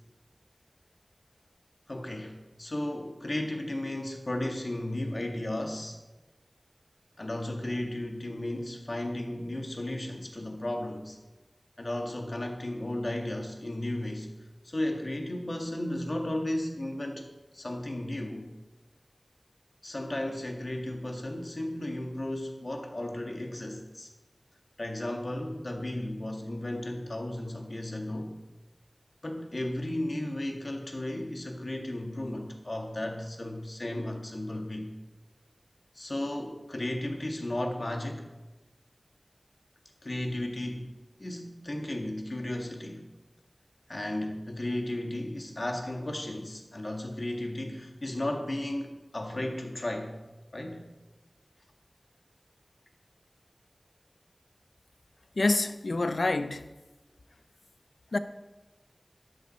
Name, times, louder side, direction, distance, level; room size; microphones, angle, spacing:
voice 1, 1.9-6.0 7.2-11.2 11.8-14.3 14.6-17.3 17.5-18.5 19.8-24.1 24.8-28.3 29.2-34.9 35.9-38.3 40.0-40.9 41.2-43.1 43.9-50.1 50.5-50.8, left 1 dB, 55° left, 1.7 m, -34 dB
voice 2, 55.4-56.7 58.1-58.2, left 2 dB, 80° left, 0.5 m, -27 dB
12.0 x 8.7 x 4.1 m
wide cardioid pair, 45°, 0 cm